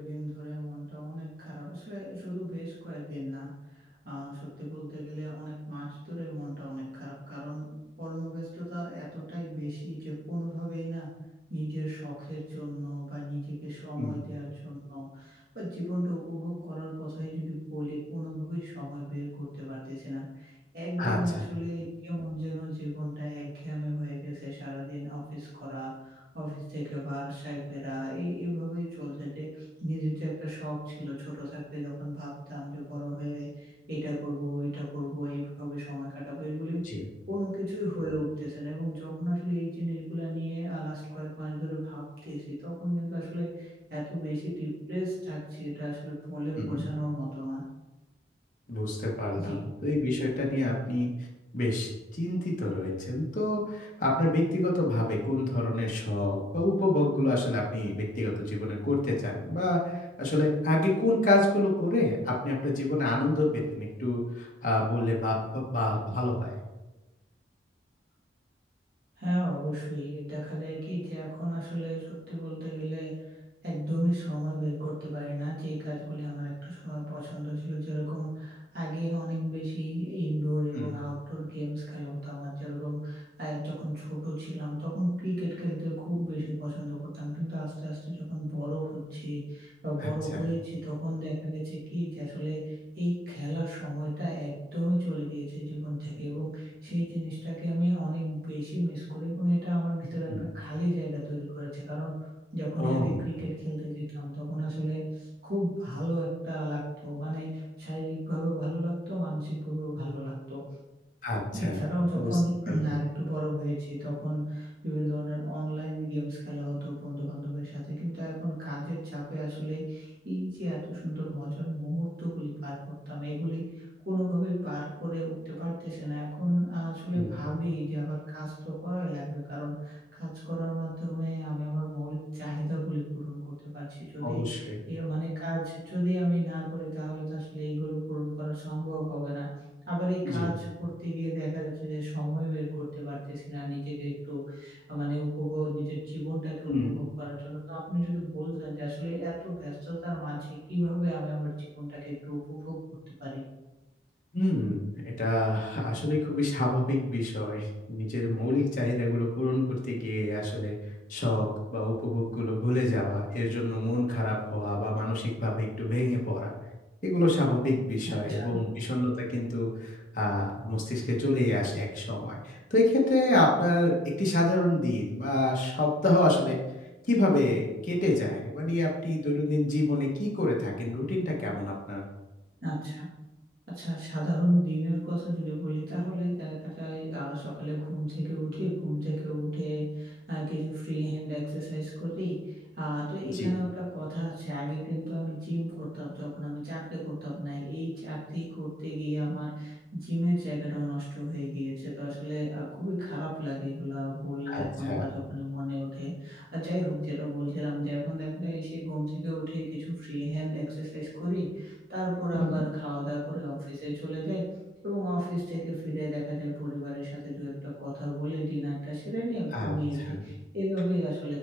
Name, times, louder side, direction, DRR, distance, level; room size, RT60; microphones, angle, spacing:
voice 1, 0.0-3.5 4.0-7.7 8.0-11.1 11.5-36.8 37.3-47.6 49.4-49.6 69.2-73.4 73.6-110.7 111.5-139.5 139.9-152.8 153.2-153.4 168.0-168.6 182.6-183.1 183.7-214.4 214.8-221.4, equal, 55° right, -8 dB, 1.7 m, -34 dB
voice 2, 21.0-21.5 36.8-37.0 46.6-46.8 48.7-51.3 51.5-66.5 80.7-81.0 90.0-90.4 100.3-100.4 102.8-103.2 111.2-111.8 112.1-112.4 112.7-112.9 127.1-127.3 134.2-134.8 140.2-140.5 146.7-146.9 154.3-160.8 161.1-166.5 167.0-176.6 177.1-182.0 193.3-193.5 204.5-205.0 212.3-212.6 219.5-219.7 220.1-220.2, left 1 dB, 45° left, -2 dB, 1.0 m, -28 dB
6.4 x 4.2 x 3.5 m, 1.0 s
head